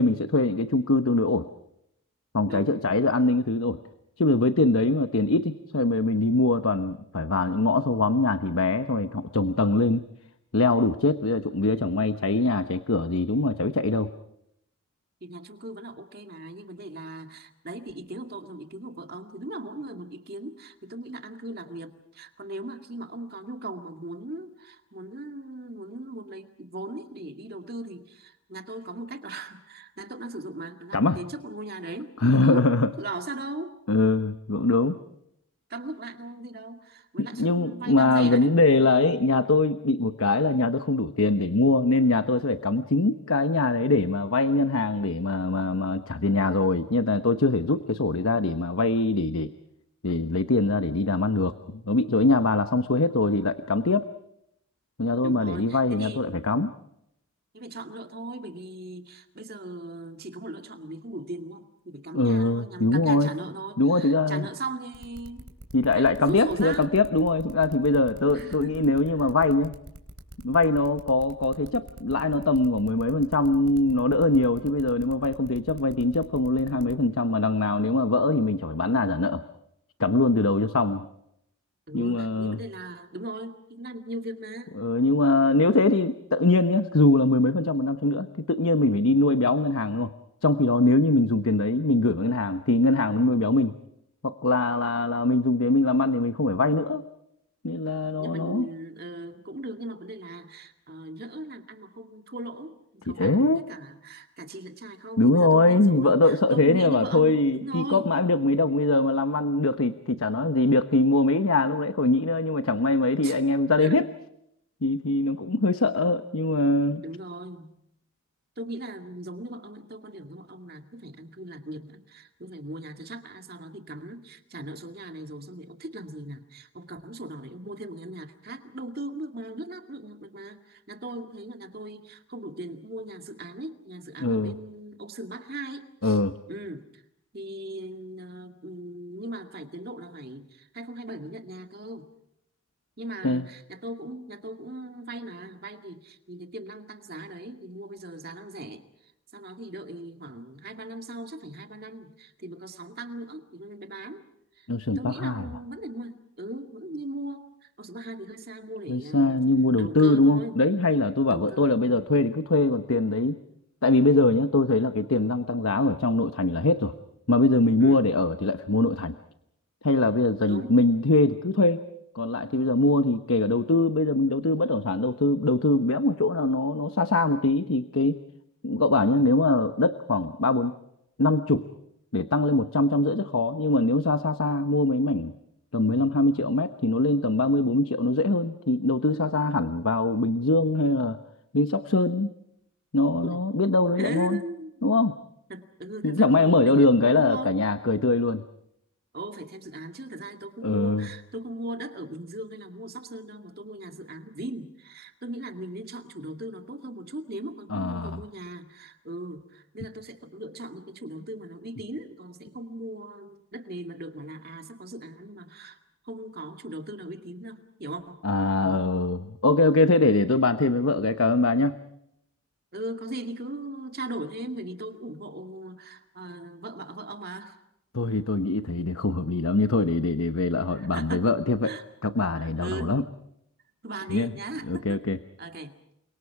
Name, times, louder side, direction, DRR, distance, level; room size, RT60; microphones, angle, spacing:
voice 1, 0.0-1.5 2.3-3.8 4.2-10.0 10.5-14.1 30.9-31.2 32.2-32.9 33.9-35.0 37.2-49.5 50.0-54.1 55.0-56.7 62.1-63.3 63.8-64.5 65.7-69.7 70.4-79.4 80.0-81.1 81.9-82.6 84.8-90.1 90.4-93.8 94.2-97.1 97.6-98.7 103.1-103.6 105.2-114.1 114.8-117.0 134.2-134.5 136.0-136.3 143.2-143.5 154.7-155.5 158.9-163.4 163.8-166.9 167.3-169.1 169.8-171.8 172.1-178.2 178.6-180.7 181.2-181.7 182.1-185.3 185.7-191.2 191.5-192.3 192.9-194.4 194.8-195.2 196.0-198.4 200.6-201.1 207.7-208.2 218.2-221.7 227.9-231.7 232.0-233.0 234.1-234.3 234.7-235.2, left 2 dB, 80° left, 11 dB, 1.1 m, -22 dB
voice 2, 15.2-33.8 35.7-38.6 55.2-56.3 57.5-65.5 65.8-66.9 68.2-68.9 81.9-84.7 98.2-108.1 113.2-113.4 113.8-114.0 117.0-117.8 118.6-136.2 136.5-137.0 137.3-142.1 143.0-154.2 154.6-159.4 159.8-160.6 161.3-162.1 167.8-168.0 170.5-170.7 193.2-193.4 194.0-194.7 195.5-197.5 199.1-215.8 216.0-218.2 218.6-218.9 222.7-227.6 230.7-231.4 231.6-231.8 232.4-233.0 233.8-235.1 235.4-235.8, right 1 dB, 45° right, 6 dB, 2.2 m, -38 dB
sound 1, 64.9-76.9, right 1 dB, 75° right, 3.3 m, -44 dB
29.5 x 25.0 x 4.8 m, 0.76 s
head